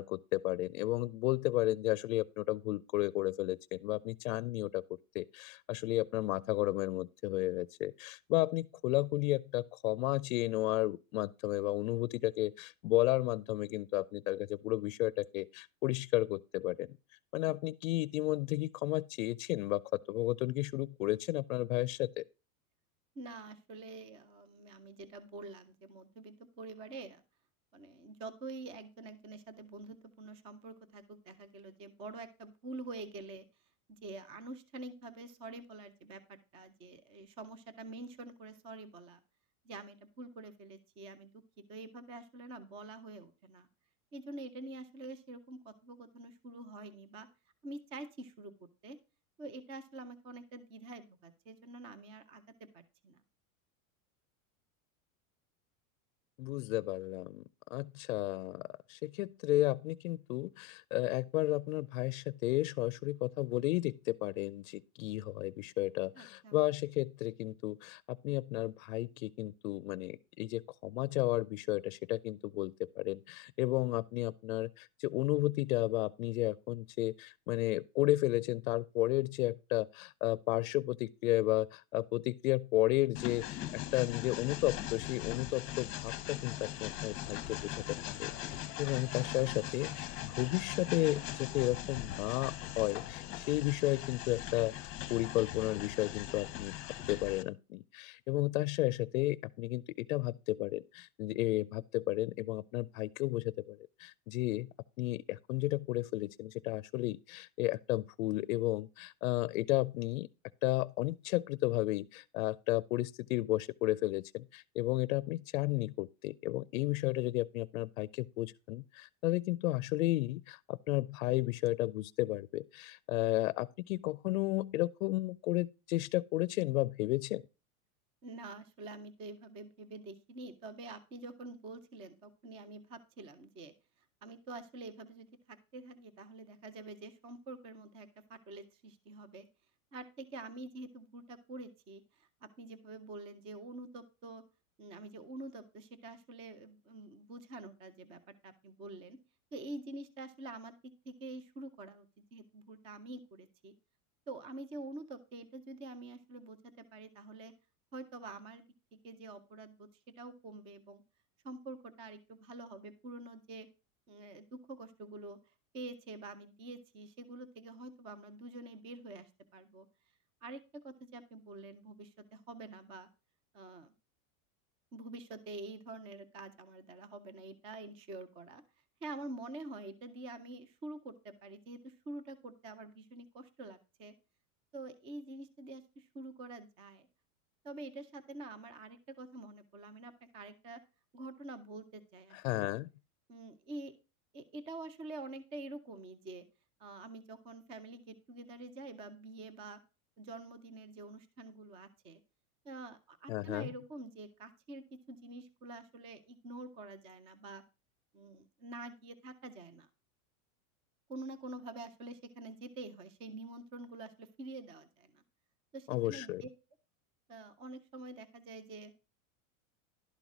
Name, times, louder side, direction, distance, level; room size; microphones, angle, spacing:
voice 1, 0.0-4.8 5.1-16.9 17.3-22.2 56.4-57.4 57.7-104.7 105.0-110.3 110.6-127.4 192.4-192.9 203.3-203.7 215.9-216.4, left 18 dB, 70° left, 0.5 m, -33 dB
voice 2, 23.2-27.2 27.7-33.5 33.9-39.2 39.6-41.3 41.7-43.7 44.1-47.3 47.6-48.5 48.8-49.0 49.4-52.4 52.7-53.2 66.1-66.6 128.2-133.7 134.2-139.5 139.9-144.4 144.8-149.2 149.5-153.7 154.3-157.5 157.9-158.7 158.9-159.9 160.2-161.0 161.4-163.7 164.1-165.4 165.7-169.9 170.4-173.1 173.5-173.9 174.9-178.6 179.0-184.1 184.7-187.1 187.6-190.8 191.1-192.8 193.3-193.9 194.3-196.4 196.8-199.8 200.2-202.2 202.6-207.6 208.1-209.9 211.1-215.2 215.7-216.5 217.3-218.9, right 2 dB, 15° right, 0.4 m, -47 dB
Train, 83.2-97.4, left 13 dB, 30° left, 0.8 m, -41 dB
11.5 x 3.9 x 5.9 m
supercardioid pair, 150°, 42 cm